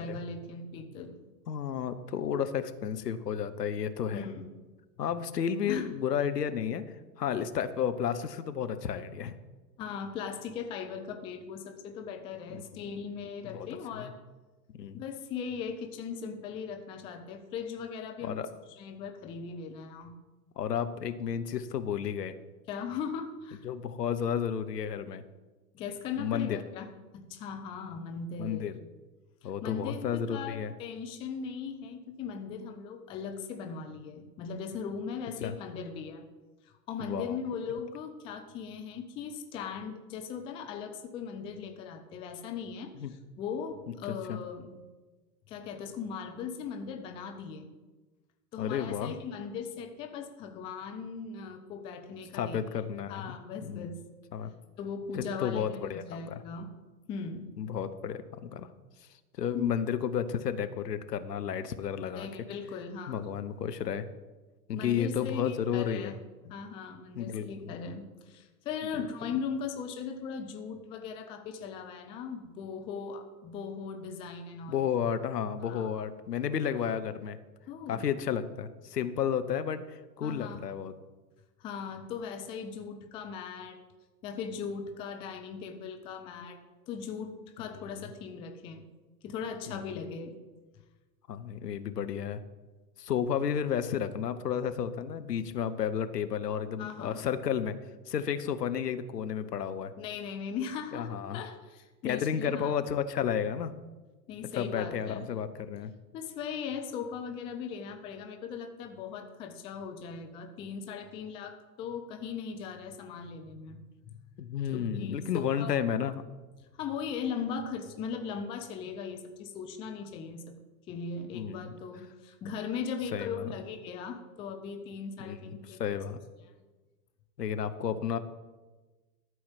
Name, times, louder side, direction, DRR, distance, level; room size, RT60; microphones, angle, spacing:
voice 1, 0.0-1.3 4.1-4.5 5.7-5.9 9.8-14.2 14.9-20.1 22.7-23.6 25.7-28.7 29.4-36.2 36.6-44.9 45.5-47.7 48.5-52.8 53.1-54.0 54.8-56.7 57.1-57.5 59.5-59.7 62.1-63.2 64.7-66.2 66.5-74.8 75.6-75.9 77.7-78.1 80.2-80.6 81.6-83.8 84.2-86.6 86.9-88.9 89.2-90.4 96.8-97.2 100.0-102.8 104.3-105.3 106.1-114.2 114.7-115.8 116.8-120.6 120.9-125.8, left 6 dB, 10° left, 5 dB, 0.4 m, -39 dB
voice 2, 1.5-4.3 5.0-6.8 7.2-9.3 12.5-12.6 13.4-13.7 14.0-14.1 14.7-15.0 18.2-18.5 20.6-22.3 23.6-25.2 26.2-26.6 28.4-28.7 29.4-30.7 35.4-35.5 37.0-37.4 43.0-43.1 44.1-44.4 48.6-49.1 52.3-53.4 53.6-53.9 54.3-54.5 55.1-56.4 57.6-58.7 59.4-62.3 63.1-64.0 64.7-66.1 67.2-67.7 74.7-77.4 77.9-79.8 80.2-80.9 87.9-88.1 89.7-90.0 91.3-92.4 93.0-97.8 98.1-99.9 100.9-101.4 102.0-103.7 104.6-105.9 114.4-116.2 121.3-121.7 123.1-123.5 125.3-125.5 125.8-126.2 127.4-128.2, left 8 dB, 70° left, 10 dB, 0.9 m, -32 dB
12.5 x 4.7 x 7.4 m, 1.2 s
figure-of-eight pair, 95°, 50 cm